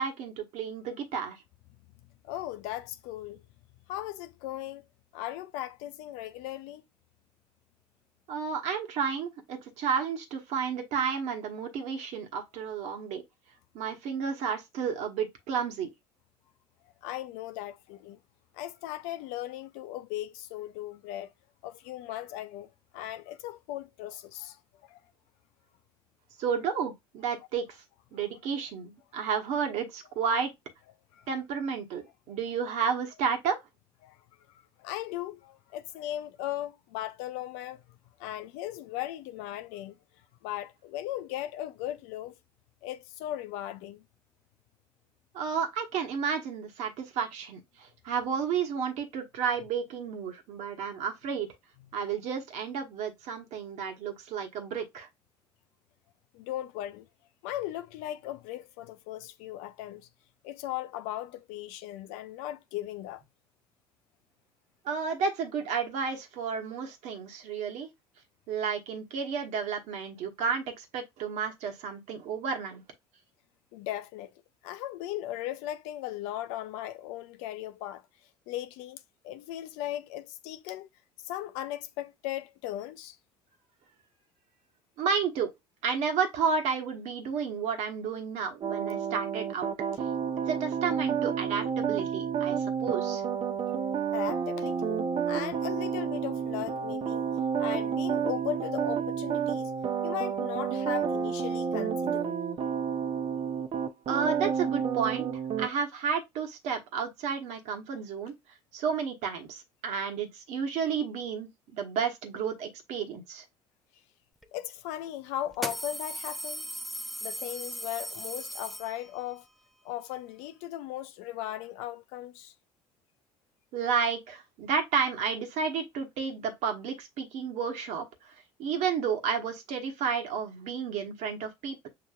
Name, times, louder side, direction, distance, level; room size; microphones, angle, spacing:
voice 1, 0.0-1.4 8.3-13.2 13.7-15.9 26.4-27.7 28.1-30.5 31.3-33.6 45.3-51.5 51.9-55.1 64.8-67.9 68.5-72.8 85.0-85.5 85.8-89.7 90.5-93.2 104.1-105.3 105.6-108.3 108.7-113.4 123.7-128.1 128.6-131.9, right 6 dB, 65° right, 1.3 m, -31 dB
voice 2, 2.2-3.4 3.9-4.8 5.1-6.8 17.0-18.2 18.5-21.3 21.6-24.6 24.8-25.0 31.1-31.3 34.0-34.2 34.8-37.8 38.2-39.9 40.4-42.3 42.8-44.0 56.3-57.1 57.4-60.1 60.4-63.2 73.7-74.3 74.6-78.0 78.5-80.9 81.2-83.2 94.1-97.3 97.6-99.7 100.0-102.4 114.5-116.8 117.2-119.5 119.8-122.5, left 13 dB, 70° left, 0.5 m, -37 dB
sound 1, 88.6-105.7, right 7 dB, 45° right, 0.8 m, -30 dB
sound 2, 114.4-114.5 115.5-119.3, equal, ahead, 0.6 m, -37 dB
6.8 x 2.9 x 2.4 m
hypercardioid pair, 65°, 13 cm